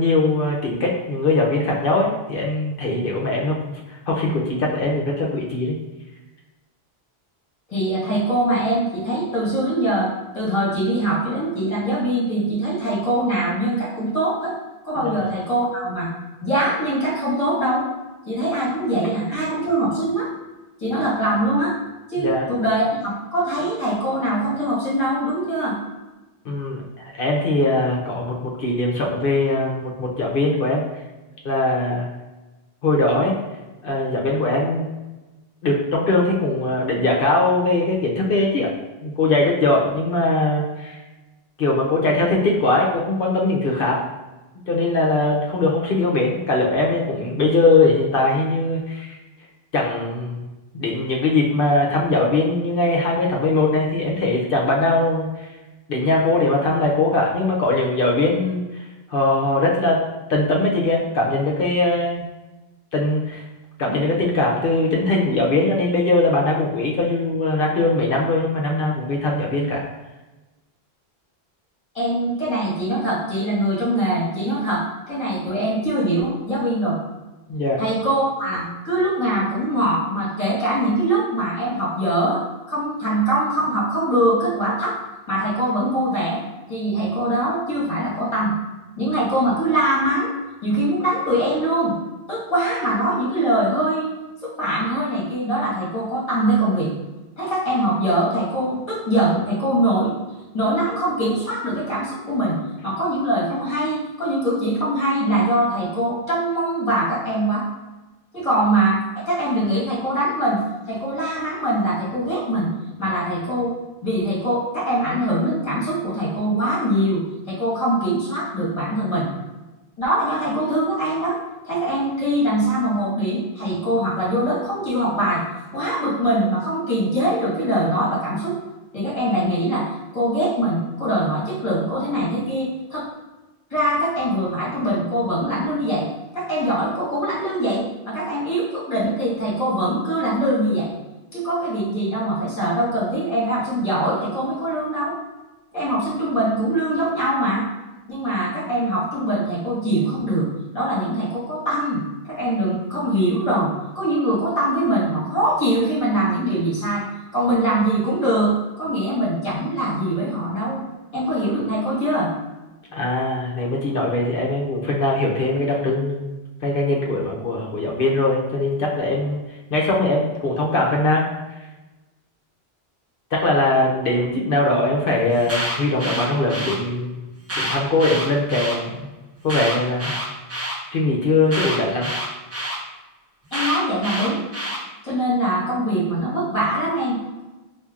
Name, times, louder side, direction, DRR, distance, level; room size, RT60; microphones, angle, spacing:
voice 1, 0.0-5.8 15.0-15.2 22.2-22.5 26.4-30.8 31.4-32.1 32.8-33.3 33.8-34.9 35.6-38.7 39.0-41.0 41.6-44.0 44.7-49.2 49.7-50.4 50.7-55.5 55.9-58.8 59.1-60.0 60.3-62.2 62.9-63.4 63.8-69.8 77.5-77.8 162.9-169.4 169.7-171.3 173.3-177.3 177.6-179.1 179.4-180.2 180.9-182.1, left 2 dB, 60° left, -1 dB, 0.8 m, -21 dB
voice 2, 7.7-14.6 14.8-16.1 16.4-17.8 18.2-20.3 20.8-21.8 22.1-25.8 71.9-77.0 77.8-82.4 82.7-85.0 85.3-86.4 86.7-88.5 89.0-90.3 90.6-92.0 92.3-94.1 94.4-96.9 97.4-100.1 100.5-107.7 108.3-112.7 113.0-113.7 114.0-119.3 120.0-121.4 121.6-125.4 125.7-128.6 128.9-133.1 133.7-136.1 136.3-140.9 141.3-145.1 145.7-147.7 148.1-150.5 150.7-160.8 161.1-162.3 183.5-184.5 185.0-187.4, right 1 dB, 35° left, -8 dB, 1.5 m, -22 dB
Alarm, 175.3-176.8 177.4-178.8 179.4-180.8 181.5-182.8 183.5-184.8, equal, 25° right, 0.4 m, -27 dB
4.3 x 2.5 x 2.4 m, 1.1 s
omnidirectional pair, 1.1 m